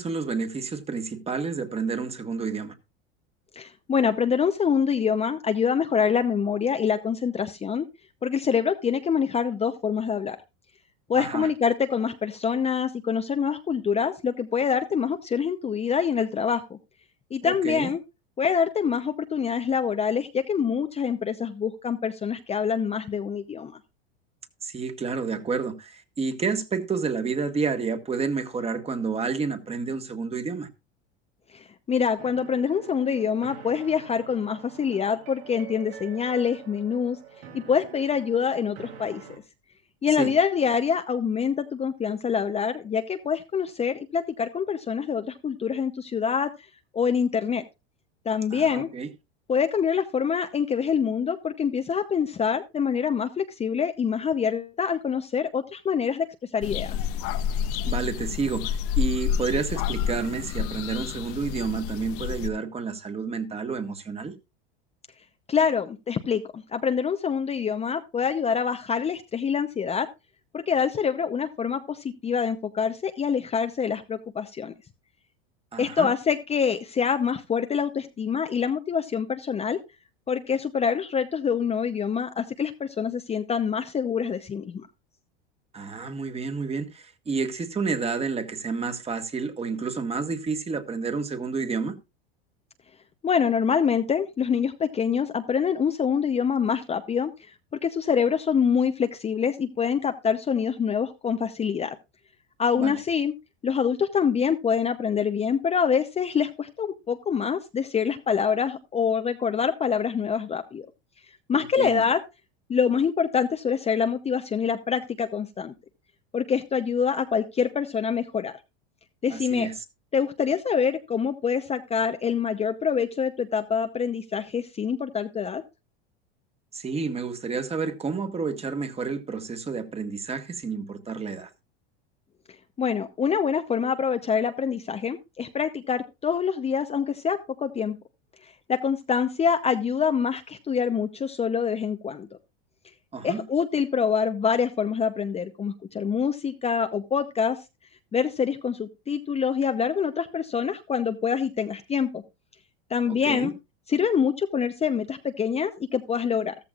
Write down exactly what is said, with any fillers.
Son los beneficios principales de aprender un segundo idioma. Bueno, aprender un segundo idioma ayuda a mejorar la memoria y la concentración porque el cerebro tiene que manejar dos formas de hablar. Puedes Ajá. comunicarte con más personas y conocer nuevas culturas, lo que puede darte más opciones en tu vida y en el trabajo. Y Ok. también puede darte más oportunidades laborales, ya que muchas empresas buscan personas que hablan más de un idioma. Sí, claro, de acuerdo. ¿Y qué aspectos de la vida diaria pueden mejorar cuando alguien aprende un segundo idioma? Mira, cuando aprendes un segundo idioma, puedes viajar con más facilidad porque entiendes señales, menús y puedes pedir ayuda en otros países. Y en la Sí, vida diaria aumenta tu confianza al hablar, ya que puedes conocer y platicar con personas de otras culturas en tu ciudad o en internet. ah, ok. También puede cambiar la forma en que ves el mundo porque empiezas a pensar de manera más flexible y más abierta al conocer otras maneras de expresar ideas. Vale, te sigo. ¿Y podrías explicarme si aprender un segundo idioma también puede ayudar con la salud mental o emocional? Claro, te explico. Aprender un segundo idioma puede ayudar a bajar el estrés y la ansiedad porque da al cerebro una forma positiva de enfocarse y alejarse de las preocupaciones. Esto Ajá. hace que sea más fuerte la autoestima y la motivación personal porque superar los retos de un nuevo idioma hace que las personas se sientan más seguras de sí mismas. Ah, muy bien, muy bien. ¿Y existe una edad en la que sea más fácil o incluso más difícil aprender un segundo idioma? Bueno, normalmente los niños pequeños aprenden un segundo idioma más rápido porque sus cerebros son muy flexibles y pueden captar sonidos nuevos con facilidad. Aún Vale. así, los adultos también pueden aprender bien, pero a veces les cuesta un poco más decir las palabras o recordar palabras nuevas rápido. Más que la Entiendo. edad, lo más importante suele ser la motivación y la práctica constante, porque esto ayuda a cualquier persona a mejorar. Así Decime, es. ¿te gustaría saber cómo puedes sacar el mayor provecho de tu etapa de aprendizaje sin importar tu edad? Sí, me gustaría saber cómo aprovechar mejor el proceso de aprendizaje sin importar la edad. Bueno, una buena forma de aprovechar el aprendizaje es practicar todos los días, aunque sea poco tiempo. La constancia ayuda más que estudiar mucho solo de vez en cuando. Es Ajá. útil probar varias formas de aprender, como escuchar música o podcast, ver series con subtítulos y hablar con otras personas cuando puedas y tengas tiempo. Ok. También sirve mucho ponerse metas pequeñas y que puedas lograr.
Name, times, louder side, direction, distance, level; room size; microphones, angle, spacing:
voice 1, 0.0-2.7 11.1-11.5 17.4-17.9 24.6-30.7 40.2-40.3 48.5-49.1 57.9-64.3 75.7-76.1 85.7-92.0 102.7-102.9 111.8-112.0 119.3-119.8 126.7-131.5 143.1-143.4 153.1-153.5, right 5 dB, 20° right, 1.6 m, -30 dB
voice 2, 3.6-7.9 8.2-10.4 11.1-16.8 17.3-18.0 18.4-23.8 31.5-37.2 37.5-39.3 40.0-46.5 46.9-47.6 48.3-48.9 49.5-56.3 56.5-57.0 65.5-70.1 70.5-74.7 75.8-79.8 80.3-84.9 93.2-97.3 97.8-102.0 102.6-103.3 103.6-110.9 111.5-112.2 112.7-115.7 116.3-118.6 119.2-119.7 120.1-125.6 132.8-138.0 138.7-142.3 143.2-147.6 148.1-152.2 152.9-153.5 153.9-156.6, left 7 dB, 20° left, 0.8 m, -25 dB
sound 1, 32.2-39.4, right 8 dB, 75° right, 3.4 m, -46 dB
sound 2, 56.6-62.5, left 8 dB, 50° left, 0.8 m, -29 dB
14.0 x 13.0 x 2.5 m
supercardioid pair, 110°, 31 cm